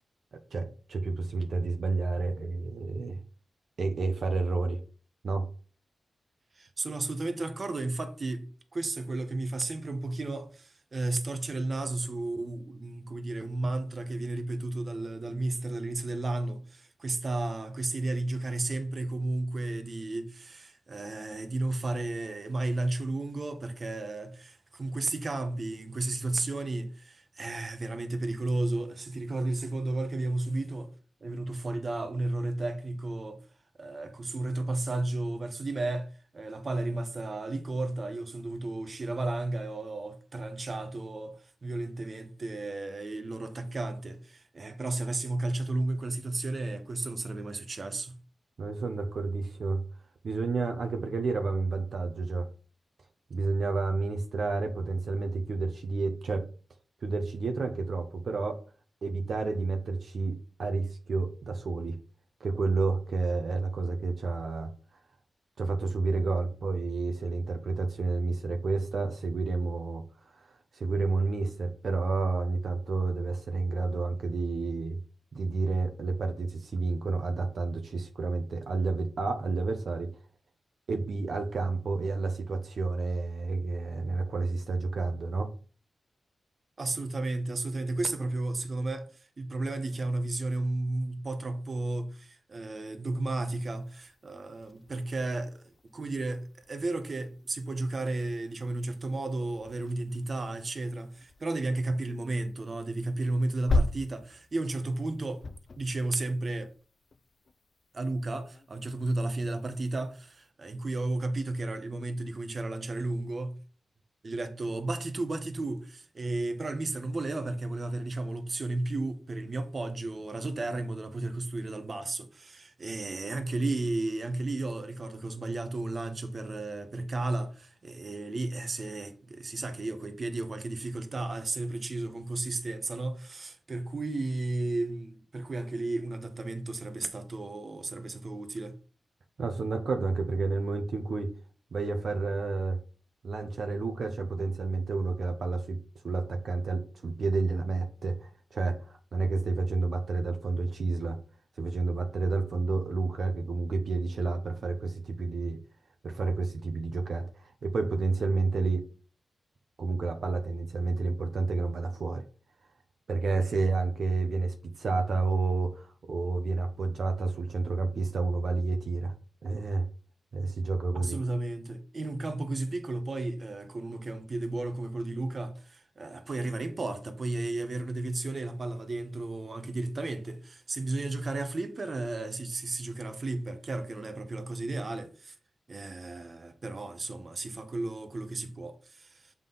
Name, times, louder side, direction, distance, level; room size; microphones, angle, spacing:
voice 1, 0.5-3.2 3.8-4.8 5.2-5.4 48.6-49.8 50.2-52.5 53.3-56.5 57.0-58.6 59.0-62.0 62.4-64.7 65.6-75.0 75.3-80.1 80.9-85.5 139.4-141.3 141.7-142.8 143.2-145.8 146.0-151.2 151.6-155.6 156.0-158.8 159.8-162.2 163.1-169.1 169.4-169.9 170.3-171.2, right 3 dB, 70° right, 0.8 m, -30 dB
voice 2, 6.6-30.9 31.2-33.4 33.8-41.4 41.6-48.2 86.8-105.4 105.8-106.7 107.9-113.6 114.2-138.8 170.9-185.3 185.7-189.3, right 2 dB, 50° right, 1.0 m, -33 dB
sound 1, 93.6-110.5, left 2 dB, 55° left, 0.5 m, -39 dB
7.3 x 3.8 x 4.0 m
cardioid pair, 65°, 0 cm